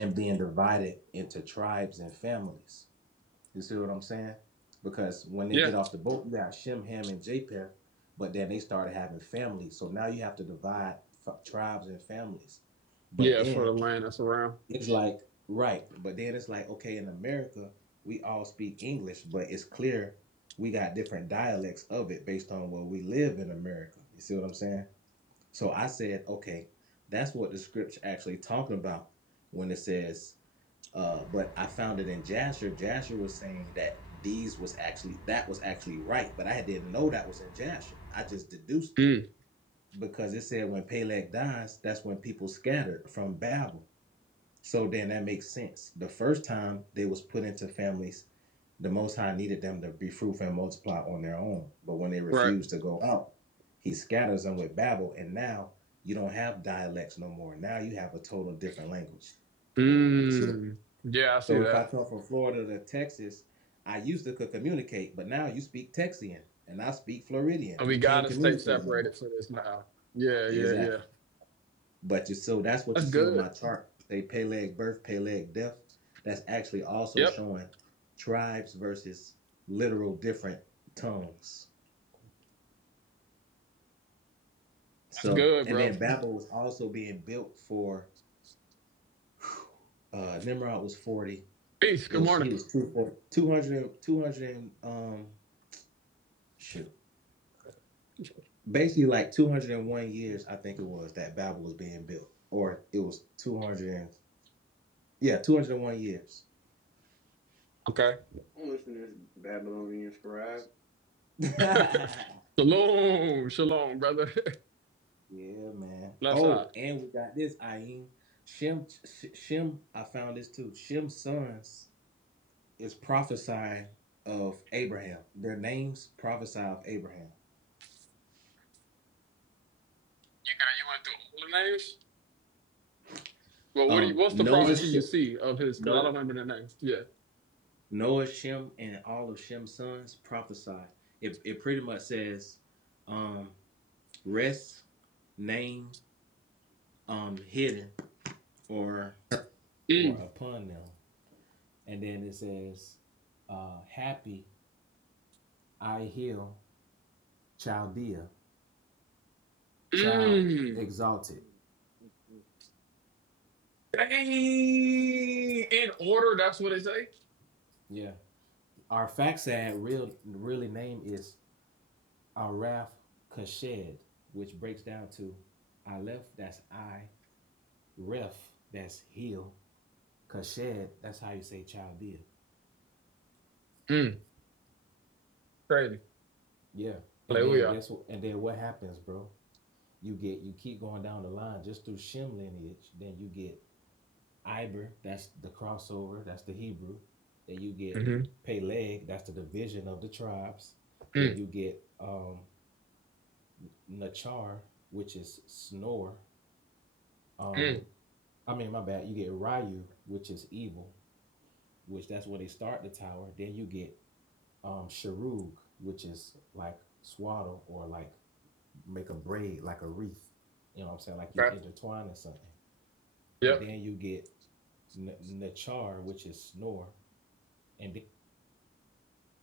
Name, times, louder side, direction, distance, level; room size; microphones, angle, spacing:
voice 1, 0.0-2.8 3.5-4.4 4.8-7.7 8.2-10.9 11.4-12.6 13.1-13.7 14.7-15.1 15.5-17.7 18.0-20.1 20.6-23.9 24.1-24.8 25.5-26.6 27.1-29.0 29.5-30.3 30.9-38.9 39.9-43.8 44.6-48.2 48.8-53.2 53.8-55.7 56.0-59.3 60.3-60.5 61.5-63.4 63.9-66.4 66.7-69.1 70.5-70.9 72.0-73.8 74.1-75.7 76.2-77.6 78.2-79.3 79.7-80.6 81.0-81.6 85.1-88.0 89.4-89.8 90.1-91.4 92.1-95.3 95.7-95.8 96.6-96.9 98.7-102.2 102.5-104.1 105.2-106.4 111.4-112.2 115.3-118.1 118.5-121.8 122.8-123.9 124.3-127.3 133.0-133.2 133.9-135.1 135.8-136.1 137.9-140.9 141.2-142.5 143.1-143.5 144.2-144.8 145.4-145.9 147.1-147.9 148.2-148.3 148.7-149.1 150.0-150.9 151.9-152.9 153.5-154.4 155.8-156.5 157.6-158.3 160.0-160.4 160.7-161.4 167.9-168.2 168.9-171.3 172.4-172.9 173.3-174.0 174.3-175.4 175.9-177.1 178.0-178.5 178.7-179.5 180.3-182.2 186.7-187.0 187.3-189.3 190.0-193.5 194.4-195.3 195.5-197.0 197.5-198.0 198.4-200.7 201.2-201.7 202.0-202.4 203.9-204.6 204.9-206.2 207.4-207.8 208.5-210.9 211.9-213.9 214.6-215.5 215.8-216.7 217.0-218.1 218.9-220.1 220.7-222.4 223.4-224.2 224.9-226.9 227.8-228.0, right 1 dB, 50° right, 0.8 m, -34 dB
voice 2, 13.2-14.5 39.0-39.2 52.3-52.5 59.8-60.7 61.0-61.8 67.8-69.8 70.1-71.0 72.9-73.4 77.2-77.3 85.2-85.9 91.8-92.5 98.2-98.3 107.9-108.4 111.6-111.9 112.6-114.6 116.2-116.6 130.4-131.9 133.7-137.1 149.9-150.2 159.9-160.8 162.3-162.4 163.9-167.1 183.9-184.2 185.7-186.0 187.3-187.8 197.9-198.3 201.1-201.4 207.5-207.8 221.4-221.5 223.4-223.6, right 5 dB, 70° right, 0.4 m, -27 dB
sound 1, 31.0-38.4, right 1 dB, 25° left, 3.1 m, -49 dB
voice 3, 108.6-110.7, left 1 dB, 5° left, 2.8 m, -40 dB
7.3 x 4.3 x 4.8 m
head